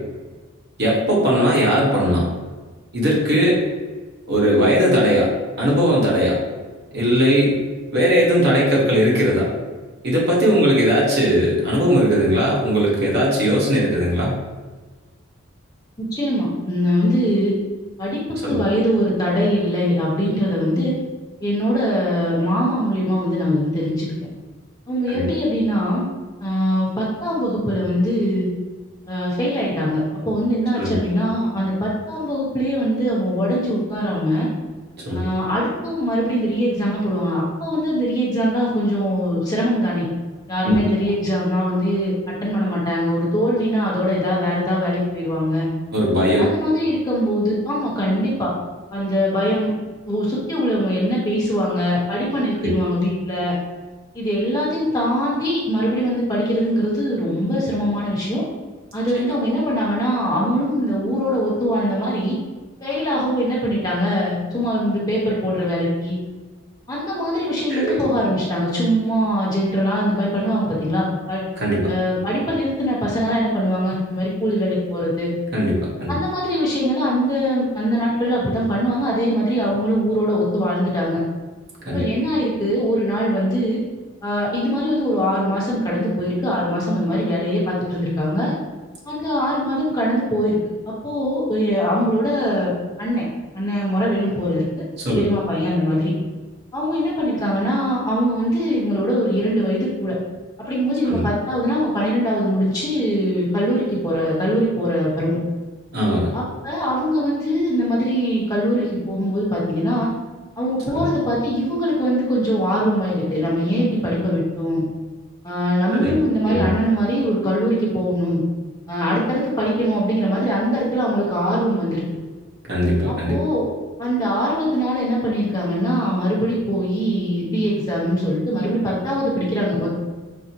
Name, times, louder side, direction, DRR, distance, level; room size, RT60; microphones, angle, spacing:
voice 1, 0.8-2.2 2.9-3.6 4.3-5.3 5.6-6.3 6.9-7.6 7.9-9.5 10.0-14.4 18.4-18.6 25.1-25.3 30.7-31.0 35.0-35.2 40.6-40.9 45.9-46.5 52.6-52.7 67.7-68.0 71.6-71.9 75.5-76.2 81.9-82.1 95.0-95.2 101.1-101.3 105.9-106.3 110.9-111.1 115.9-116.1 116.5-116.7 122.7-123.4, equal, 50° right, -4 dB, 1.1 m, -18 dB
voice 2, 16.0-17.5 18.0-20.9 21.4-24.1 24.9-26.1 26.4-28.5 29.1-34.5 35.1-40.1 40.5-45.7 46.4-48.5 48.9-49.7 50.1-53.5 54.1-58.5 58.9-62.4 62.8-66.2 66.9-71.4 71.9-75.3 76.1-81.2 81.9-83.8 84.2-88.5 89.0-90.6 90.9-92.7 93.0-93.2 93.5-94.8 95.1-96.1 96.7-100.1 100.6-105.4 106.3-110.1 110.6-114.8 115.4-118.4 118.9-122.0 123.1-123.7 124.0-129.9, equal, 20° left, -6 dB, 0.9 m, -22 dB
6.2 x 2.1 x 2.8 m, 1.3 s
head